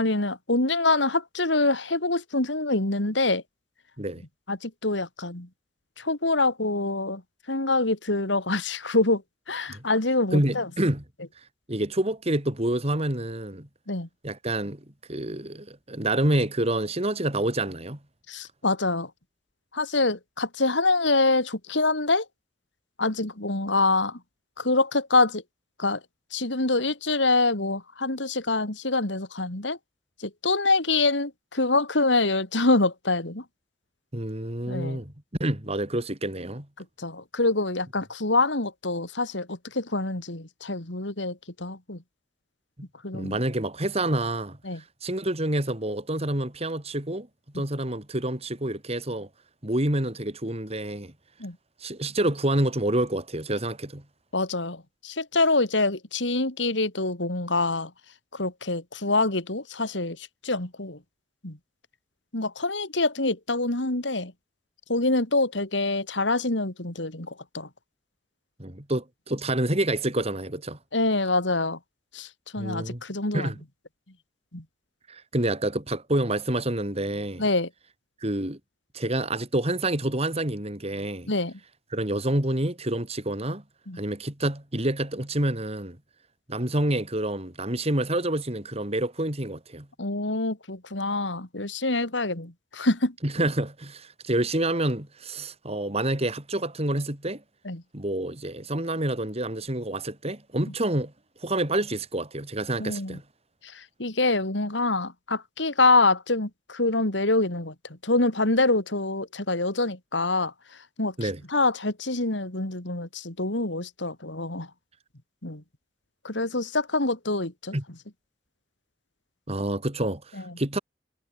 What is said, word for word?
아니는 언젠가는 합주를 해 보고 싶은 생각이 있는데 네. 아직도 약간 초보라고 생각이 들어 가지고 네. 아직은 못 근데 해 봤어요. 네. 이게 초보끼리 또 모여서 하면은 네. 약간 그 나름의 그런 시너지가 나오지 않나요? 맞아요. 사실 같이 하는 게 좋긴 한데 아직 뭔가 그렇게까지 그러니까 지금도 일 주일에 뭐 한두 시간 시간 내서 가는데 이제 또 내기엔 그만큼의 열정은 없다 해야 되나? 네. 음. 맞아요. 그럴 수 있겠네요. 그쵸. 그리고 약간 구하는 것도 사실 어떻게 구하는지 잘 모르겠기도 하고 음, 그런 만약에 막 회사나 네. 친구들 중에서 뭐 어떤 사람은 피아노 치고 어떤 사람은 드럼 치고 이렇게 해서 모이면은 되게 좋은데 네. 시, 실제로 구하는 건 좀 어려울 것 같아요. 제가 생각해도. 맞아요. 실제로 이제 지인끼리도 뭔가 그렇게 구하기도 사실 쉽지 않고 음 뭔가 커뮤니티 같은 게 있다고는 하는데 거기는 또 되게 잘하시는 분들인 것 같더라고요. 음, 또, 또 다른 세계가 있을 거잖아요. 그쵸? 예 맞아요. 저는 아직 음. 그 정도는 아닌데 음. 근데 아까 그 박보영 말씀하셨는데 네. 그 제가 아직도 환상이 저도 환상이 있는 게 네. 그런 여성분이 드럼 치거나 음. 아니면 기타 일렉 같은 거 치면은 남성의 그런 남심을 사로잡을 수 있는 그런 매력 포인트인 것 같아요. 어 그렇구나. 열심히 해 봐야겠네. 그쵸. 열심히 하면 어 만약에 합주 같은 걸 했을 때 네. 뭐 이제 썸남이라든지 남자친구가 왔을 때 엄청 호감에 빠질 수 있을 것 같아요. 제가 생각했을 음. 땐. 이게 뭔가 악기가 좀 그런 매력이 있는 것 같아요. 저는 반대로 저 제가 여자니까 뭔가 네네. 기타 잘 치시는 분들 보면 진짜 너무 멋있더라고요. 음. 그래서 시작한 것도 있죠 사실. 아 그쵸. 네. 기타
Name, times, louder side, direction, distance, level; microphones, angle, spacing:
voice 1, 0.0-3.4 4.5-5.5 6.0-7.2 7.5-9.2 9.5-10.7 13.9-14.1 18.3-19.1 19.7-22.3 23.0-24.2 24.6-25.4 25.8-26.0 26.3-29.8 30.2-33.4 34.7-35.0 36.8-42.0 43.0-43.4 44.6-44.8 47.5-47.6 51.4-51.6 54.3-57.9 58.3-61.0 61.4-61.6 62.3-64.3 64.9-67.7 70.9-71.8 72.1-73.5 74.5-74.6 77.4-77.7 81.3-81.5 83.9-84.0 90.0-93.1 97.7-97.8 102.8-103.2 103.6-107.7 108.0-110.5 111.0-114.7 115.4-115.6 116.2-117.8 120.5-120.6, left 2 dB, 85° left, 3.7 m, -25 dB
voice 2, 10.3-11.0 11.7-13.7 14.2-14.8 15.1-18.0 34.1-35.1 35.4-36.7 43.1-44.6 45.0-47.3 47.5-49.3 49.6-51.1 51.8-54.0 68.6-70.8 72.6-73.0 73.3-73.6 75.1-77.4 78.2-78.6 78.9-81.3 81.9-83.6 83.9-86.0 86.5-89.9 93.2-97.4 97.9-101.1 101.4-103.2 111.2-111.4 117.7-117.8 119.5-120.8, right 1 dB, 35° right, 4.0 m, -28 dB
head